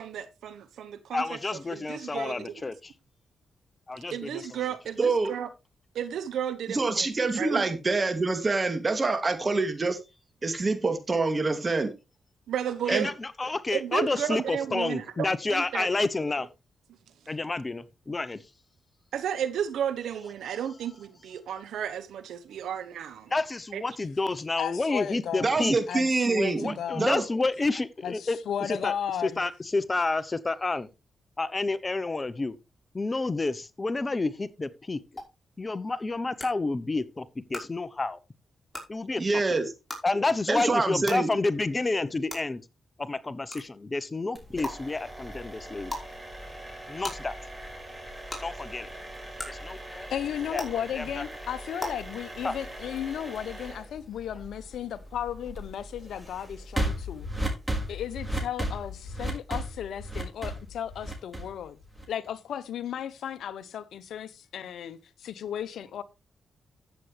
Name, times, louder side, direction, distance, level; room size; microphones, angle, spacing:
voice 1, 0.0-2.7 4.1-5.5 5.9-7.1 7.4-7.6 12.5-13.1 13.7-16.1 19.1-23.3 23.7-23.8, right 9 dB, 80° right, 1.1 m, -33 dB
voice 2, 1.1-2.9 3.9-4.6 12.9-16.5 17.3-18.4 23.3-25.8 26.6-28.9 29.2-30.9 31.4-32.5 32.9-35.0 35.6-38.2 38.9-39.4 40.0-42.6 43.0-45.9 46.9-47.4 48.4-48.9 49.5-50.1 50.5-50.6 51.0-51.2 52.4-52.6, left 3 dB, 30° left, 0.9 m, -29 dB
voice 3, 5.0-5.3 6.7-10.0 10.4-11.9 12.9-13.1 25.4-27.2 39.2-39.7 40.5-41.3, right 3 dB, 35° right, 2.7 m, -26 dB
voice 4, 24.6-25.6 25.9-27.1 28.0-29.4 50.1-57.3 57.9-61.8 62.1-66.0, left 9 dB, 80° left, 0.8 m, -35 dB
sound 1, 35.2-35.3 36.4-36.5 37.5-37.6 38.7-38.8 39.9-40.0 41.1-41.2 42.3-42.4 43.5-43.6 44.6-44.7 45.9-46.0 47.0-47.1 48.3-48.4 49.4-49.5 50.6-50.7 51.8-51.9, left 1 dB, 15° left, 5.4 m, -34 dB
sound 2, 44.3-62.3, right 1 dB, 15° right, 5.4 m, -37 dB
13.5 x 8.1 x 3.4 m
supercardioid pair, 55°, 0 cm